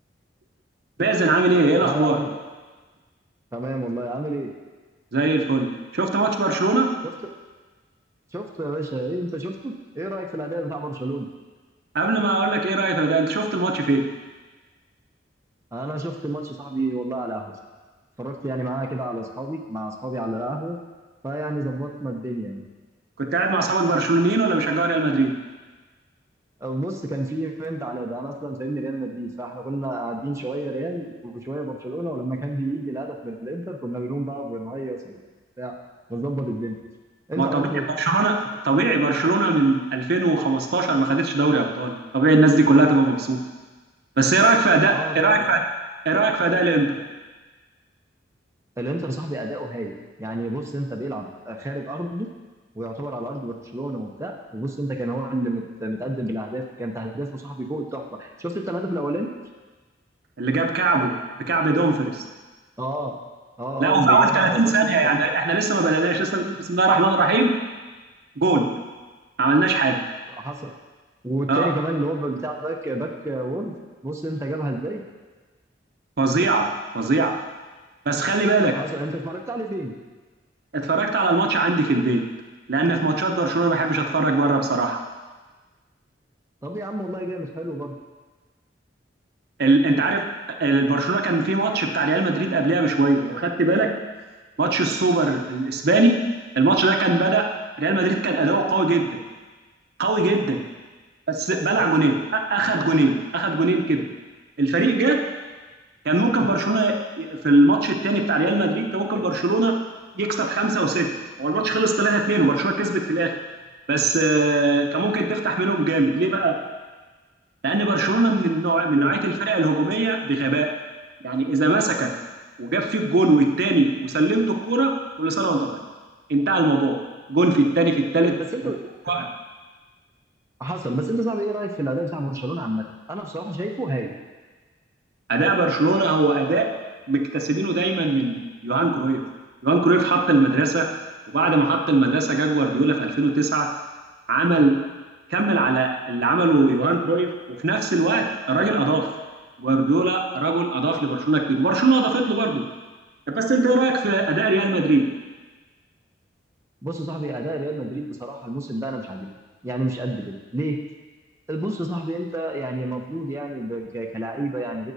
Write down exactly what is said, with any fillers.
مازن عامل ايه؟ ايه الاخبار؟ تمام والله، عامل ايه؟ زي الفل. شفت ماتش برشلونه؟ شفت شفت يا باشا، ايه انت شفته؟ ايه رايك في الاداء بتاع برشلونه؟ قبل ما اقول لك ايه رايك في ده، انت شفت الماتش فين؟ انا شفت الماتش صاحبي والله على قهوه. اتفرجت يعني معايا كده على اصحابي مع اصحابي على القهوه، فيعني ظبطنا الدنيا يعني. كنت قاعد مع اصحاب البرشلونيين ولا بيشجعوا ريال مدريد؟ أو بص، كان في ايفنت على ده، انا اصلا فاهمني ريال مدريد، فاحنا كنا قاعدين شويه ريال وشويه برشلونه، ولما كان بيجي الهدف من الانتر كنا بنقوم بقى بنهيص وبتاع ونظبط الدنيا. ما انت عملت طبيعي ايه؟ برشلونه طبيعي برشلونه من ألفين وخمستاشر ما خدتش دوري ابطال، طبيعي الناس دي كلها تبقى مبسوطه. بس ايه رايك في اداء ايه اه رايك في ايه رايك في اداء الانتر؟ الانتر صاحبي اداؤه هايل، يعني بص انت بيلعب خارج ارضه ويعتبر على ارض برشلونه وبتاع، وبص انت كان هو اللي مت- متقدم بالاهداف، كانت اهدافه صاحبي فوق التحفه. شفت انت الهدف الاولاني؟ اللي جاب كعبه بكعب دومفريز. اه اه لا، اه، وفي اللي اول جابها ثلاثين بص ثانيه انت. يعني احنا لسه ما بدأناش، لسه بسم الله الرحمن الرحيم، جول، ما عملناش حاجه. حصل. والتاني اه، كمان اللي هو بتاع باك باك وورد، بص انت جابها ازاي. فظيعه فظيعه. بس خلي بالك، حصل. انت اتفرجت عليه فين؟ اتفرجت على الماتش عندي في البيت، لان في ماتشات برشلونه ما بحبش اتفرج بره بصراحه. طب يا عم والله جامد، حلو برضه. ال... انت عارف، ال- برشلونه كان في ماتش بتاع ريال مدريد قبلها بشويه، لو خدت بالك، ماتش السوبر الاسباني. الماتش ده كان بدأ ريال مدريد كان اداؤه قوي جدا، قوي جدا، بس بلع جونين، أ- اخد جونين اخد جونين كده. الفريق جه، كان ممكن برشلونه في الماتش الثاني بتاع ريال مدريد كان ممكن برشلونه يكسب خمسه وسته. هو الماتش خلص ثلاثه اتنين وبرشلونه كسبت في الاخر، بس آه، كان ممكن تفتح منهم جامد. ليه بقى؟ لان برشلونه من النوع من نوعيه الفرق الهجوميه بغباء. يعني اذا مسكك وجاب فيك جول والتاني وسلمت الكوره، كل سنه وانت طيب، انتهى الموضوع. جون في التاني في التالت. بس انت حصل. بس انت صاحبي ايه رايك في الاداء بتاع برشلونه عامه؟ انا بصراحه شايفه هايل. اداء برشلونه هو اداء مكتسبينه دايما من يوهان كرويف. يوهان كرويف حط المدرسه، وبعد ما حط المدرسه جاب جوارديولا في ألفين وتسعه. عمل كمل على اللي عمله يوهان كرويف، وفي نفس الوقت الراجل اضاف. جوارديولا رجل اضاف لبرشلونه كتير، برشلونه اضافت له برضه. بس انت ايه رايك في اداء ريال مدريد؟ بص يا صاحبي، اداء ريال مدريد بصراحه الموسم ده انا مش عاجبني، يعني مش قد كده. ليه؟ بص يا صاحبي، انت يعني المفروض يعني ب- ك- كلاعيبه يعني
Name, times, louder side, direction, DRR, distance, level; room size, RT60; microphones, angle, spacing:
voice 1, 1.0-2.2 5.1-6.9 11.9-14.0 23.2-25.3 37.4-37.7 38.0-38.4 38.6-43.4 44.2-45.6 46.0-47.0 60.4-61.1 61.4-62.2 63.8-67.6 68.4-68.7 69.4-70.0 71.5-71.7 76.2-76.7 76.9-77.3 78.1-78.8 80.7-82.2 82.7-85.0 89.6-90.3 90.6-93.9 94.6-96.2 96.6-97.4 97.8-99.2 100.0-100.6 101.3-104.0 104.6-105.2 106.0-109.8 110.2-111.1 111.4-113.3 113.9-116.6 117.6-120.7 121.2-122.1 122.6-124.9 125.2-125.8 126.3-127.0 127.3-128.3 128.6-128.7 129.1-129.3 135.3-136.7 137.1-139.2 139.6-140.9 141.3-143.7 144.3-144.7 145.3-149.1 149.6-152.6 153.3-155.0, right 2 dB, 60° right, 3 dB, 0.7 m, -20 dB
voice 2, 1.8-2.4 3.5-4.5 8.3-11.3 15.7-17.6 18.2-20.8 21.2-22.6 26.6-35.2 35.6-35.8 36.1-36.8 37.3-37.9 44.9-45.5 48.8-49.9 50.2-52.3 52.7-59.3 62.8-63.2 63.6-65.1 70.4-70.7 71.2-73.7 74.0-75.0 78.7-79.9 86.6-87.9 101.8-101.9 119.0-119.2 128.4-128.8 130.6-134.1 156.8-159.3 159.6-160.8 161.5-164.9, right 1 dB, 15° right, 1 dB, 0.6 m, -29 dB
11.0 x 7.6 x 2.7 m, 1.3 s
head